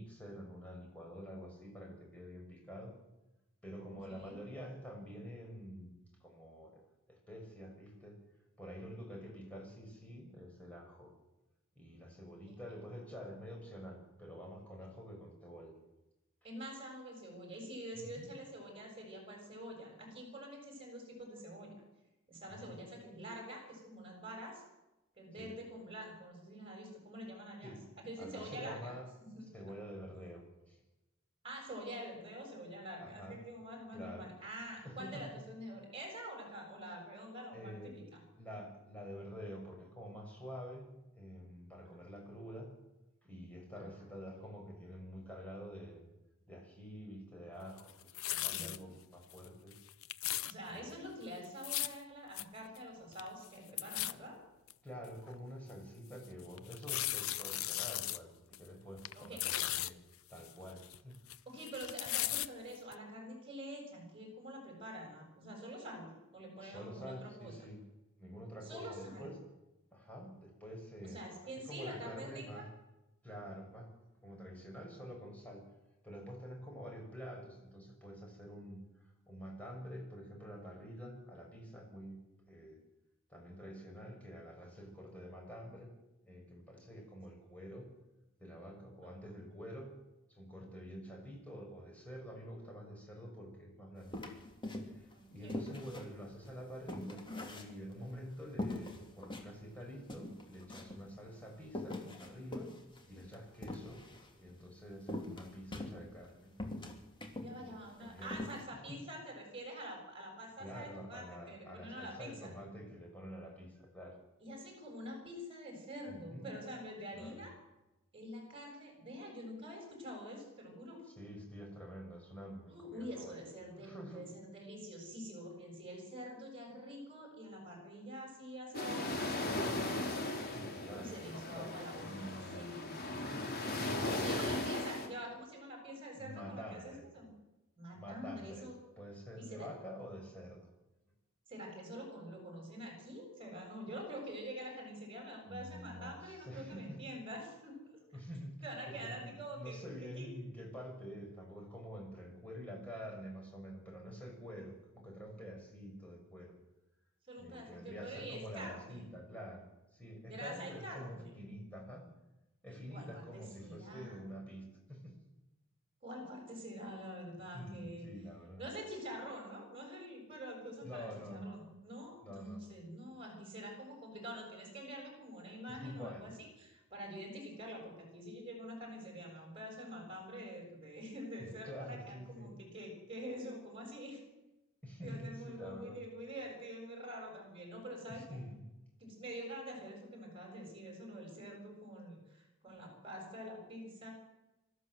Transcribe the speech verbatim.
mixer, en una licuadora, algo así, para que te quede bien picado. Pero como la Sí. mayoría están bien en como especias, ¿viste? Por ahí lo único que hay que picar sí, sí, es el ajo. Y la cebolita le puedes echar, es medio opcional, pero va más con ajo que con cebolla. Es más ajo que cebolla. Y si decido Ujú, echarle cebolla, ¿sería cuál cebolla? Aquí en Colombia existen dos tipos de cebolla. Está la ujú. cebolla esa que es larga, que es como unas varas, que es Sí, verde con blanco. No sé si las has visto. ¿Cómo le llaman allá? sí. Aquí dicen Acá se cebolla larga. llama cebolla de verdeo. Ah, cebolla de verde o cebolla larga. Es que Ajá, aquí más, más normal. claro. Ah, ¿cuál de las dos es mejor? ¿Esa o la, ca- o la redonda normal Eh, típica? la, la de verdeo, porque es como más suave em, para comerla cruda. Y esta receta ya es como que tiene muy cargado de, de ají, viste, de ajo, entonces para darle algo más fuerte. O sea, eso es lo que le da el sabor a la, a la carne, a los asados que preparan, ¿verdad? Claro, es como una salsita que vos, eso es, es opcional igual, si querés puedes Ok, ponerle carne tal cual. ok, pero o sea, acá quiero saber eso. ¿A la carne qué le echan? ¿Qué, cómo la preparan? Ah, o sea, ¿solo sal? ¿O le ponen Solo alguna sal, otra sí, cosa? sí, ninguna otra Solo cosa. sal. Después, ajá, después, O sea, em, es que en así sí como la la carne es carne rica. más, claro, más como tradicional, solo con sal. Pero después tenés como varios platos, entonces puedes hacer un, un matambre, por ejemplo, a la parrilla, a la pizza, es muy eh, también tradicional, que agarrás el corte de matambre, eh, que me parece que es como el cuero de la vaca, o antes del cuero, es un corte bien chatito, o o de cerdo, a mí me gusta más de cerdo porque es más blandito. Y Ok. entonces, bueno, lo haces a la parrilla y en un momento, le, cuando casi está listo, le echas una salsa pizza arriba y le echas queso y entonces es una pizza hecha de carne. Ya va, ya va. una- Ah, También, salsa pizza, ¿te refieres a la, a la pasta esa de claro, a tomate la, que le a la ponen a la salsa de pizza? tomate que le ponen a la pizza, claro. Y hacen como una pizza de cerdo, Ujú, pero o sea, en vez de harina, claro. es la carne. Vea, yo nunca había escuchado eso, te lo juro. Sí, sí, es tremendo, es una de mis comidas Uy, eso debe favoritas. ser, del, debe ser deliciosísimo, porque en sí el cerdo ya es rico y a la parrilla así asado. Sí, Uy, se claro. me hizo agua la boca, en Y serio. ¿Cómo se llama la pieza? Ya va, ¿cómo se llama la pieza de cerdo con la que haces matambre, eso? Matambre, matambre, eso. puede ser ¿Y de será, vaca o de cerdo. será que eso lo, con- lo conocen aquí? ¿Será? No, yo no creo que yo llegue a la carnicería, me da un pedazo de No matambre y no sé. creo que me entiendan. Se van a Es quedar que así como no que, sé ¿qué, qué? bien qué parte es, tampoco es como entre el cuero y la carne, más o menos, pero no es el cuero, es como que trae un pedacito de cuero, Solo un eh, que pedacito de vendría a cuero ser y es como la carne. grasita, claro. Sí, es Grasa carne, y pero es como carne. finita, ajá. Es ¿Cuál finita, es parte como si fuese será? una pizza. ¿Cuál parte será, la verdad? Que Sí, la no verdad. es el chicharrón, ¿no? No es el cuero que usan para el No, no, no, chicharrón. No, no, no. entonces, no, aquí será como complicado. No, tienes que enviarme como una imagen o algo Bueno, así para yo identificarla, porque aquí si yo llego a una carnicería, me da un pedazo de matambre de, de, de cerdo, van a claro, quedar sí, como, sí. ¿qué, qué, qué es eso? ¿Cómo así? Y va a ser muy, Sí, muy, la muy, verdad. di- muy divertido y muy raro también, ¿no? Pero ¿sabes qué? Que me dio ganas de hacer eso que me acabas de decir, eso lo del cerdo con, con la pasta de la pizza.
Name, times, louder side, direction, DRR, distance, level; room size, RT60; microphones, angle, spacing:
voice 1, 0.0-3.0 3.6-6.8 7.1-8.2 8.6-11.1 11.8-15.8 17.9-18.3 22.5-22.8 25.3-25.5 27.6-27.9 28.2-29.1 29.5-30.8 33.0-33.4 33.9-34.3 34.8-35.4 37.5-38.0 38.4-42.8 43.2-46.0 46.5-49.8 50.7-51.1 54.8-60.0 60.3-61.2 66.6-67.8 68.2-69.4 69.9-71.2 71.7-72.7 73.2-73.9 74.2-75.6 76.0-78.9 79.3-82.2 82.5-82.8 83.3-85.9 86.2-87.9 88.4-89.9 90.3-94.2 94.8-102.7 103.1-104.0 104.4-106.5 107.6-108.4 108.9-109.0 110.6-114.2 116.1-116.5 117.1-117.5 121.2-124.3 130.4-131.1 131.5-131.7 132.0-132.7 133.2-134.6 136.1-137.1 137.9-138.7 139.0-140.7 145.5-147.0 148.1-156.5 157.4-162.1 162.6-165.1 167.5-168.6 170.8-171.5 172.2-172.7 175.7-176.3 181.6-182.6 184.8-186.0 188.1-188.7, equal, 5° left, 0 dB, 7.0 m, -48 dB
voice 2, 3.8-4.4 16.4-21.8 22.3-24.6 25.2-27.7 28.0-28.9 29.2-29.5 31.4-38.0 43.8-44.0 48.5-48.9 50.4-54.4 59.1-59.4 61.5-67.7 68.6-69.3 71.0-72.6 89.3-89.4 95.1-95.6 107.4-112.5 114.4-117.5 118.1-121.0 122.7-130.1 130.9-132.9 134.0-137.3 137.8-138.7 139.4-139.7 141.5-148.0 148.6-149.8 150.1-150.3 157.2-159.0 160.3-161.3 162.9-164.2 166.0-168.1 168.6-184.2 185.0-188.4 189.0-194.1, equal, 25° right, 1 dB, 7.2 m, -47 dB
sound 1, 47.8-48.8 49.3-49.5 49.7-50.5 51.4-52.0 52.4-52.5 52.8-52.9 53.1-53.5 53.8-54.1 54.7-54.8 55.3-55.4 56.6-58.2 58.5-58.7 59.0-59.9 60.4-61.4 61.6-62.5 62.9-63.0, left 14 dB, 80° left, 0.7 m, -37 dB
sound 2, 94.1-95.1 95.5-98.1 98.6-99.5 99.8-99.9 100.1-101.0 101.7-104.3 105.1-106.3 106.6-107.5 107.9-108.0 108.3-108.6, left 1 dB, 25° left, 2.9 m, -42 dB
sound 3, 128.7-135.1, left 1 dB, 50° left, 3.9 m, -37 dB
25.0 x 14.0 x 8.0 m, 0.96 s
head